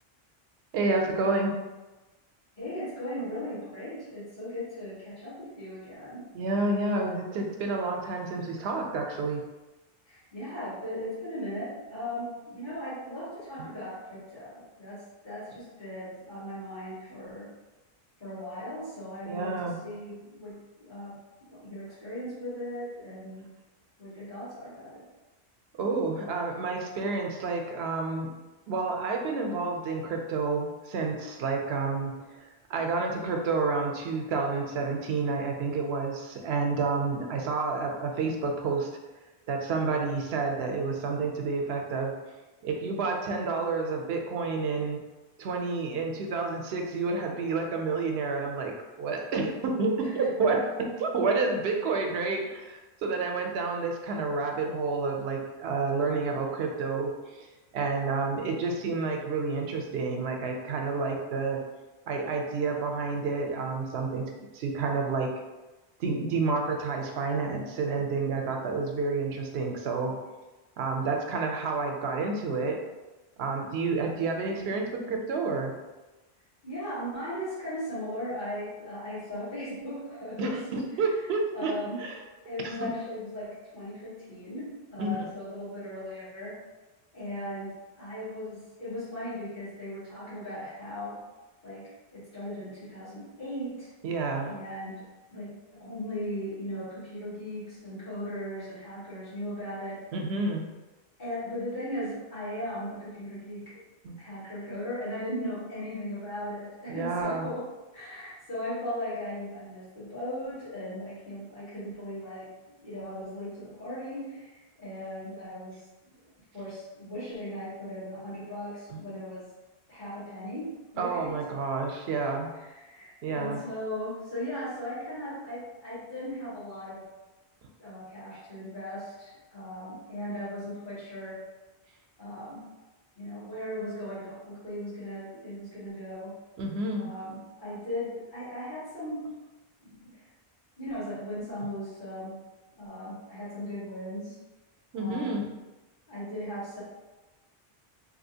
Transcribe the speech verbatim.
Hey, how's it going? Hey, it's going really great. It's so good to catch up with you again. Yeah, yeah. It's, it's been a long time since we've talked, actually. Yeah, but it's been a minute. Um, you know, I'd love to talk about crypto. That's that's just been on my mind for for a while, so I wanted to Yeah. see what uh, what your experience with it and what your thoughts are about it. Oh, uh, my experience, like, um, well, I've been involved in crypto since, like, um, I got into crypto around two thousand seventeen, I, I think it was, and um, I saw a, a Facebook post that somebody said that it was something to the effect of, if you bought ten dollars of Bitcoin in twenty in two thousand six, you would have to be like a millionaire, and I'm like, what? What? What is Bitcoin, right? So then I went down this kind of rabbit hole of like uh, learning about crypto, and um, it just seemed like really interesting. Like I kind of like the I- idea behind it, um, something to, to kind of like de- democratize finance and anything. I thought that was very interesting. So um, that's kind of how I got into it. Um, do you uh, do you have any experience with crypto or? Yeah, mine is kind of similar. I uh, I saw a Facebook post. Um, it was actually it was like twenty fifteen, uh, so a little bit earlier. And I was, it was funny because they were talking about how like it started in two thousand eight Yeah. and like only, you know, computer geeks and coders and hackers knew about it. Hmm. And but the thing is, I am a computer geek, hacker, coder, and I didn't know anything about it. And Yeah. so so I felt like I, I missed the boat and I can't I couldn't believe I, you know, I was late to the party and I was, of course, wishing I put in a hundred bucks when it was half a penny, Oh my right? gosh. Yeah. And Yeah. so, so yeah, so I kind of, I, I didn't have a lot of uh, cash to invest, um, and I wasn't quite sure, um, you know, where it was going, how quickly it was gonna, it was gonna go. Hmm. Um, I did, I, I had some, you know, it's like win some, lose some. Um, I had some good wins. Hmm. Um, I did have some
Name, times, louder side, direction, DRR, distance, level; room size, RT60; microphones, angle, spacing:
voice 1, 0.7-1.5 6.3-9.4 19.2-19.8 25.8-28.3 28.7-32.1 32.4-38.9 39.5-42.1 42.6-45.0 45.4-57.5 57.7-61.6 62.1-65.3 66.0-70.1 70.8-72.8 73.4-75.7 80.4-81.7 82.0-82.1 82.8-82.9 85.0-85.3 94.0-94.5 100.1-100.6 104.0-104.1 106.9-107.5 118.9-119.0 121.0-122.5 123.2-123.6 136.6-137.1 144.9-145.5, right 3 dB, 85° right, 2 dB, 0.8 m, -29 dB
voice 2, 2.6-6.2 10.1-17.5 18.2-23.5 24.0-25.0 50.0-50.7 76.6-80.6 81.0-81.3 81.5-82.0 82.5-86.6 87.1-91.2 91.6-93.9 94.4-95.0 95.3-100.0 101.2-103.8 104.2-116.1 116.5-119.5 119.9-121.4 122.5-127.0 127.8-131.4 132.2-132.6 133.2-136.4 136.9-139.3 139.8-140.3 140.8-142.4 142.8-144.4 144.9-145.3 146.1-146.8, equal, 55° left, -12 dB, 1.9 m, -38 dB
3.3 x 2.7 x 2.7 m, 1.1 s
omnidirectional pair, 1.0 m